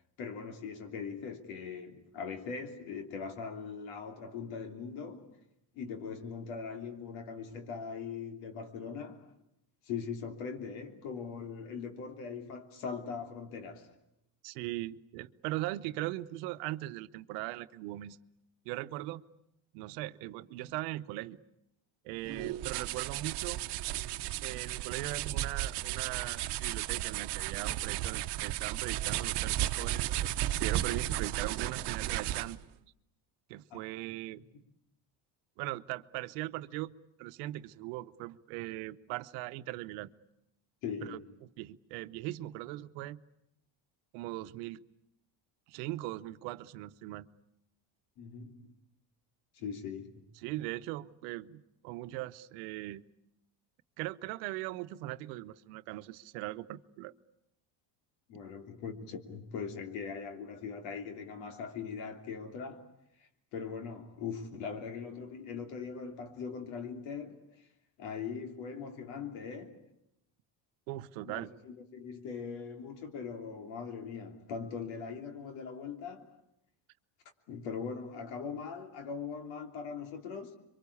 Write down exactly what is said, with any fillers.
Pero bueno, sí, eso que dices, que a veces eh, te vas a la otra punta del mundo y te puedes encontrar a alguien con una camiseta ahí del Barcelona. Sí, sí, sorprende, ¿eh? Como el, el deporte ahí fa- salta fronteras. Sí, eh, pero sabes que creo que incluso antes de la temporada en la que jugó Messi, yo recuerdo, no sé, eh, bueno, yo estaba en el colegio, eh, pero recuerdo mucho, eh, en mi colegio había como una, una biblioteca en la que había un proyector que estaban proyectando, los chicos jóvenes pidieron permiso y proyectaron una final de la Champions, que fue, bueno, ta- parecía el partido reciente que se jugó, que fue eh, Barça-Inter de Milán, pero Sí. vie- eh, viejísimo, creo que eso fue como dos mil cinco, dos mil cuatro, si no estoy mal. Ujú. Sí, sí. Sí, de hecho, eh, con muchas, eh, creo, creo que ha habido muchos fanáticos del Barcelona acá, no sé si será algo particular. Bueno, pues puede, puede ser que haya alguna ciudad ahí que tenga más afinidad que otra, pero bueno, uf, la verdad que el otro, el otro día con el partido contra el Inter, ahí fue emocionante, ¿eh? Uf, No total. sé si lo seguiste mucho, pero madre mía, tanto el de la ida como el de la vuelta, pero bueno, acabó mal, acabó mal para nosotros.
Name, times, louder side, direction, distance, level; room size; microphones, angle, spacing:
voice 1, 0.2-5.4 5.7-9.3 9.8-14.0 22.3-22.5 33.7-33.8 34.4-34.5 40.8-41.4 48.2-48.7 49.5-50.3 58.3-62.8 63.5-67.4 68.0-69.8 71.2-76.4 77.5-80.5, left 6 dB, 80° left, 3.4 m, -41 dB
voice 2, 14.4-18.2 18.6-19.2 19.7-21.4 22.0-23.6 24.4-30.3 30.6-32.6 33.5-34.4 35.6-36.9 37.2-40.1 41.0-41.2 41.6-43.2 44.1-44.8 45.7-47.3 50.4-53.0 54.0-57.1 70.9-71.5, right 17 dB, 90° right, 0.9 m, -39 dB
sound 1, 22.2-32.6, right 14 dB, 60° right, 1.0 m, -34 dB
27.0 x 24.0 x 8.5 m
supercardioid pair, 100°, 46 cm